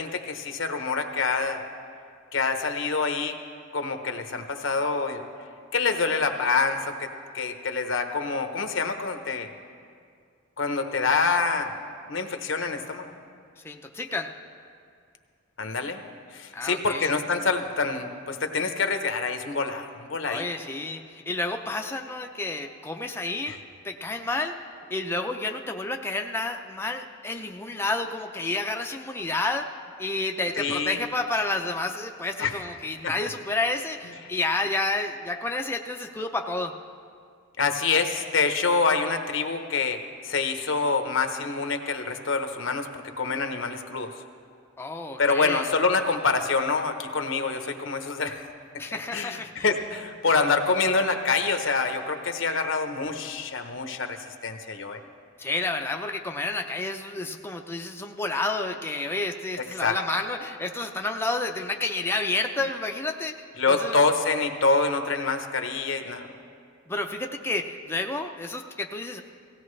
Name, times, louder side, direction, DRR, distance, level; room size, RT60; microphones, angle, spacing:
voice 1, 0.0-1.7 2.3-3.4 3.7-5.3 5.7-7.1 7.3-9.5 10.6-11.8 12.1-13.1 15.6-16.0 16.3-20.4 23.5-23.6 30.6-31.0 32.4-32.6 33.0-33.1 37.6-44.1 45.2-48.4 49.1-54.2 54.4-55.0 59.8-60.0 63.6-66.3, left 4 dB, 75° left, 6 dB, 1.0 m, -26 dB
voice 2, 13.6-14.3 16.5-17.1 20.3-23.5 23.8-24.5 24.9-29.7 30.0-36.7 44.8-45.7 48.8-49.7 55.4-63.3 63.7-64.0 66.9-69.2, left 2 dB, 10° left, 3 dB, 0.5 m, -30 dB
17.5 x 16.0 x 3.2 m, 2.2 s
head